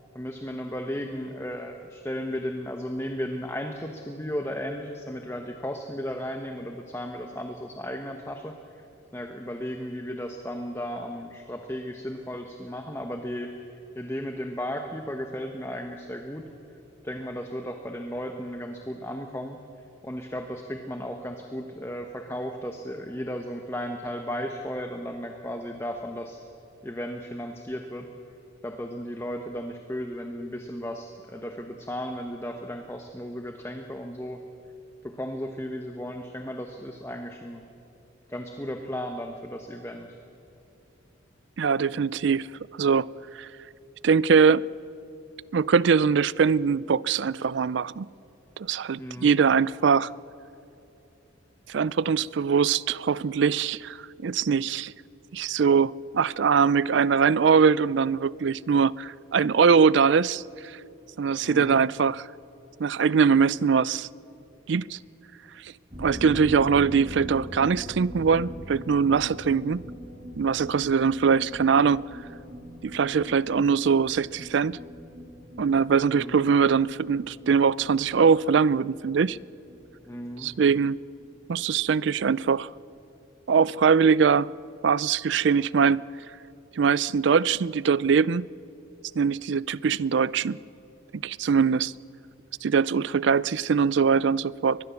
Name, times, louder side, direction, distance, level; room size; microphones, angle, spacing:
voice 1, 0.1-8.9 9.1-13.5 14.0-16.5 17.0-19.6 20.0-26.4 26.8-28.1 28.6-34.4 35.0-37.6 38.3-40.1 49.0-49.4 61.4-61.8 76.1-76.4 80.1-80.6, equal, 15° left, 1.0 m, -35 dB
voice 2, 41.6-42.5 42.8-43.1 43.3-43.5 44.0-44.7 45.5-48.1 48.6-50.1 51.7-54.9 55.3-60.8 61.2-62.3 62.8-64.1 64.7-65.0 65.6-65.7 66.0-69.8 70.4-72.0 72.8-74.8 75.6-79.4 80.4-81.0 81.5-82.7 83.5-84.5 84.8-86.0 86.8-88.5 89.2-90.6 91.1-91.9 92.6-94.8, right 6 dB, 65° right, 0.4 m, -22 dB
sound 1, 65.9-81.3 81.5-81.7 82.0-82.1, equal, 30° right, 5.0 m, -42 dB
23.5 x 20.5 x 7.1 m
head